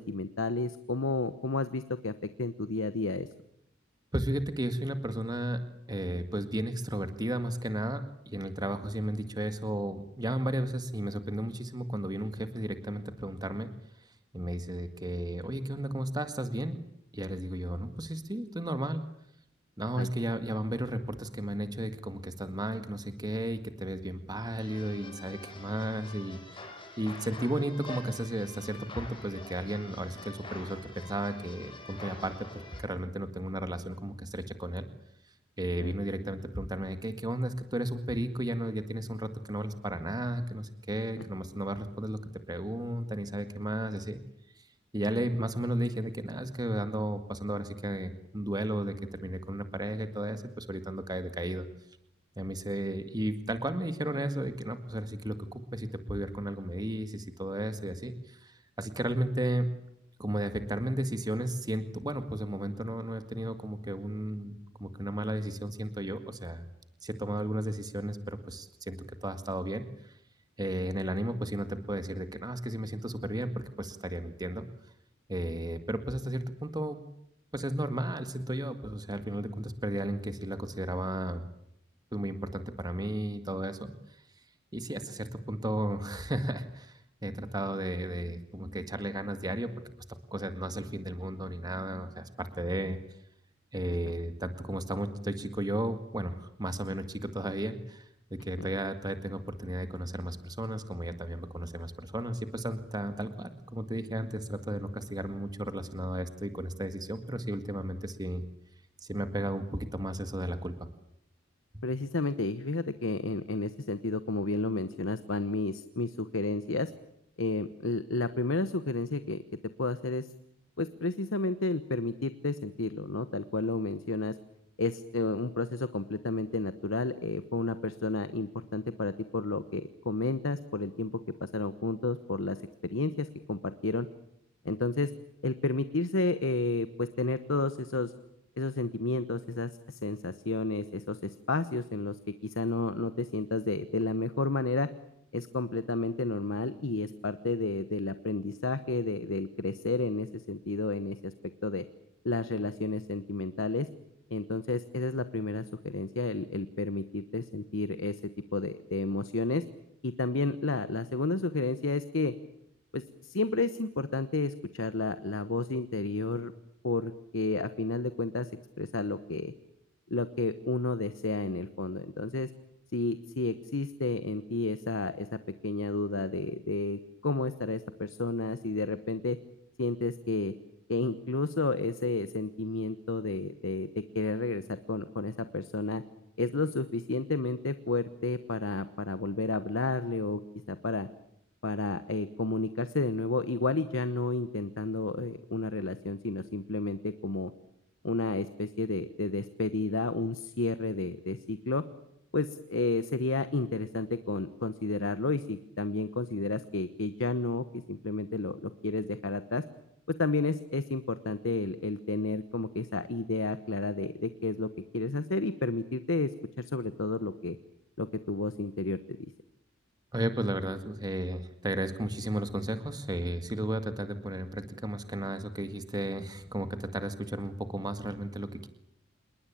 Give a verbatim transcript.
sentimentales, ¿cómo cómo has visto que afecte en tu día a día eso? Pues fíjate que yo soy una persona, eh, pues bien extrovertida más que nada, y en el trabajo sí me han dicho eso, ya van varias veces y me sorprendió muchísimo cuando viene un jefe directamente a preguntarme y me dice de que, oye, ¿qué onda? ¿Cómo estás? ¿Estás bien? Y ya les digo yo, no, pues sí, sí, estoy normal. No, Ay, es que ya, ya van varios reportes que me han hecho de que como que estás mal, que no sé qué, y que te ves bien pálido y sabe qué más, y, y sentí bonito como que hasta, ese- hasta cierto punto, pues de que alguien, ahora sí que el supervisor que pensaba que, punto y aparte, pues que realmente no tengo una relación como que estrecha con él, eh, vino directamente a preguntarme de qué, qué onda, es que tú eres un perico y ya, no, ya tienes un rato que no hablas para nada, que no sé qué, que nomás, nomás respondes lo que te preguntan y sabe qué más, y así. Y ya le más o menos le dije de que nada, es que ando pasando ahora sí que un duelo de que terminé con una pareja y todo eso, y pues ahorita ando cae decaído. Y a mí se y tal cual me dijeron eso, de que no, pues ahora sí que lo que ocupes, si te puedo ayudar con algo me dices y todo eso y así. Así que realmente, como de afectarme en decisiones, siento, bueno, pues de momento no, no he tenido como que un, como que una mala decisión, siento yo. O sea, sí he tomado algunas decisiones, pero pues siento que todo ha estado bien. Eh, en el ánimo, pues sí, no te puedo decir de que no, es que sí me siento súper bien, porque pues estaría mintiendo. Eh, pero pues hasta cierto punto, pues es normal, siento yo, pues o sea, al final de cuentas perdí a alguien que sí la consideraba pues muy importante para mí y todo eso. Y sí, hasta cierto punto he tratado de, de como que echarle ganas diario, porque pues tampoco, o sea, no es el fin del mundo ni nada, o sea, es parte de, eh, tanto como estamos, estoy chico yo, bueno, más o menos chico todavía, de que todavía, todavía tengo oportunidad de conocer más personas, como ella también va a conocer más personas, y pues tal, tal tal cual, como te dije antes, trato de no castigarme mucho relacionado a esto y con esta decisión, pero sí, últimamente sí, sí me ha pegado un poquito más eso de la culpa. Precisamente, y fíjate que en, en ese sentido, como bien lo mencionas, van mis, mis sugerencias. Eh, l- la primera sugerencia que, que te puedo hacer es, pues precisamente el permitirte sentirlo, ¿no? Tal cual lo mencionas, es eh, un proceso completamente natural. Eh, fue una persona importante para ti por lo que comentas, por el tiempo que pasaron juntos, por las experiencias que compartieron. Entonces, el permitirse, eh, pues tener todos esos esos sentimientos, esas sensaciones, esos espacios en los que quizá no, no te sientas de, de la mejor manera, es completamente normal y es parte de- del aprendizaje, de- del crecer en ese sentido, en ese aspecto de las relaciones sentimentales. Entonces, esa es la primera sugerencia, el, el permitirte sentir ese tipo de, de emociones. Y también la, la segunda sugerencia es que pues siempre es importante escuchar la, la voz interior porque a final de cuentas expresa lo que, lo que uno desea en el fondo. Entonces, si, si existe en ti esa, esa pequeña duda de, de cómo estará esta persona, si de repente sientes que, que incluso ese sentimiento de, de, de querer regresar con, con esa persona es lo suficientemente fuerte para, para volver a hablarle o quizá para para, eh, comunicarse de nuevo, igual y ya no intentando, eh, una relación, sino simplemente como una especie de de despedida, un cierre de de ciclo, pues, eh, sería interesante con considerarlo, y si también consideras que que ya no, que simplemente lo lo quieres dejar atrás, pues, también es es importante el el tener como que esa idea clara de de qué es lo que quieres hacer y permitirte escuchar sobre todo lo que lo que tu voz interior te dice. Oye, pues la verdad, eh, te agradezco muchísimo los consejos. Eh, sí los voy a tratar de poner en práctica, más que nada eso que dijiste, como que tratar de escucharme un poco más realmente lo que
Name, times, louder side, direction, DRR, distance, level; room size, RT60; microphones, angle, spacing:
voice 1, 0.0-3.3 20.0-20.1 35.8-35.9 98.6-98.7 111.8-116.9 117.4-119.4 119.8-120.3 120.8-124.3 124.8-131.1 131.4-132.6 132.9-134.1 134.6-135.1 135.4-138.1 138.6-142.2 142.4-144.9 145.3-151.3 151.6-151.8 152.2-153.9 154.3-158.2 158.5-159.6 160.0-162.3 162.9-166.5 166.8-168.5 168.8-169.5 170.1-172.5 172.9-175.3 175.6-179.4 179.8-180.5 180.9-183.9 184.1-184.6 184.9-186.0 186.4-190.4 190.7-191.1 191.6-197.5 198.0-201.8 202.3-209.6 210.1-214.7 214.9-216.3 216.6-217.6 218.0-219.2, left 3 dB, 80° left, 12 dB, 1.1 m, -31 dB
voice 2, 4.1-5.6 5.9-13.7 14.3-16.8 17.1-19.0 19.8-32.5 32.8-34.9 35.6-42.2 42.5-44.2 44.9-51.7 52.4-59.7 60.2-66.7 67.0-70.1 70.6-74.7 75.3-77.0 77.5-81.5 82.1-83.9 84.7-93.0 93.7-108.4 109.0-110.9 220.1-228.7, right 1 dB, 20° right, 9 dB, 1.9 m, -34 dB
sound 1, 24.6-32.8, left 2 dB, 25° left, 4.9 m, -46 dB
27.5 x 21.0 x 8.6 m, 0.77 s
head